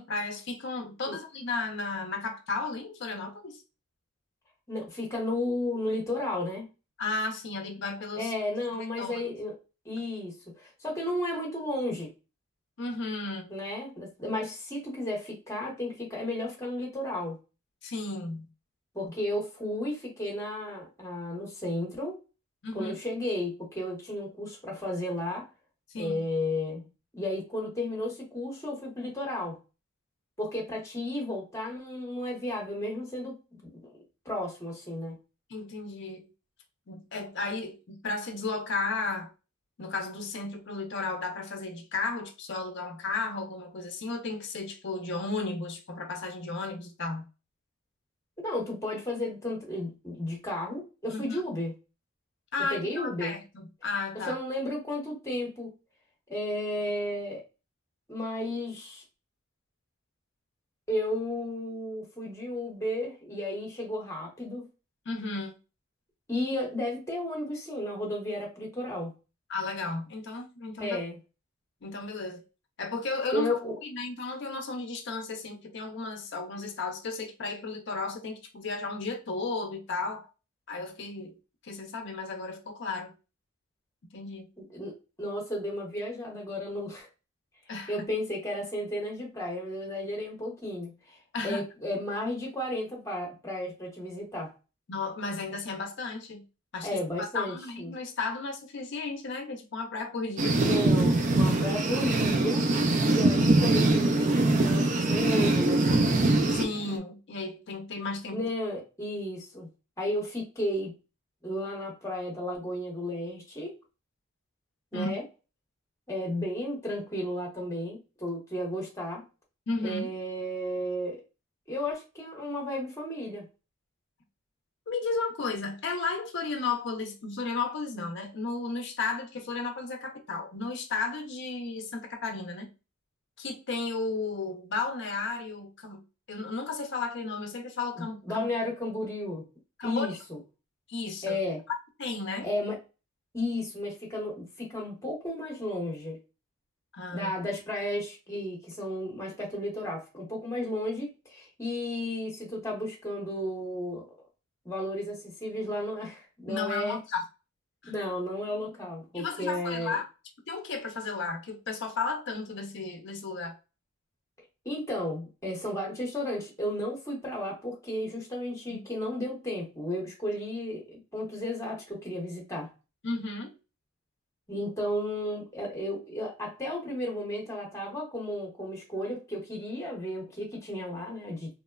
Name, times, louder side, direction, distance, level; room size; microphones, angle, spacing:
voice 1, 0.0-3.6 7.0-8.3 9.0-9.2 12.8-13.5 17.8-18.5 22.6-23.0 25.9-26.1 35.5-36.3 36.9-39.3 39.8-47.3 51.1-51.4 52.5-54.4 65.1-65.6 69.5-71.0 71.8-72.4 72.8-73.5 73.8-80.3 80.7-81.3 81.6-83.1 84.1-84.5 87.7-87.9 91.3-91.6 94.9-96.4 96.7-100.6 106.5-108.5 114.9-115.1 119.7-120.1 124.9-132.7 133.4-136.0 136.3-138.5 139.8-140.2 140.9-141.4 142.0-142.5 146.9-147.3 156.5-157.2 157.8-157.9 159.1-160.0 160.5-163.5 168.7-168.8 173.0-173.5, left 3 dB, 55° left, 0.5 m, -34 dB
voice 2, 4.7-6.6 8.2-9.5 9.8-12.1 13.5-17.4 18.9-22.2 22.7-25.5 26.0-26.8 27.1-29.6 30.4-33.3 33.7-34.0 34.2-35.2 48.4-51.7 52.7-53.3 54.3-55.7 56.3-57.4 58.1-59.0 60.9-64.7 66.3-69.1 70.8-71.2 73.3-73.8 84.6-84.9 85.2-87.1 87.9-91.2 91.4-94.5 96.8-97.9 100.5-102.7 103.0-105.8 108.3-109.7 110.0-110.9 111.4-113.7 114.9-115.2 116.1-119.2 119.8-121.2 121.7-123.4 137.9-139.4 139.8-140.4 141.2-141.6 142.4-142.8 143.3-146.2 147.1-154.1 154.6-157.0 157.8-160.0 164.6-172.7 174.5-181.5, left 1 dB, 15° left, 0.9 m, -33 dB
sound 1, 100.4-107.0, right 2 dB, 35° right, 0.3 m, -23 dB
2.9 x 2.1 x 2.2 m
head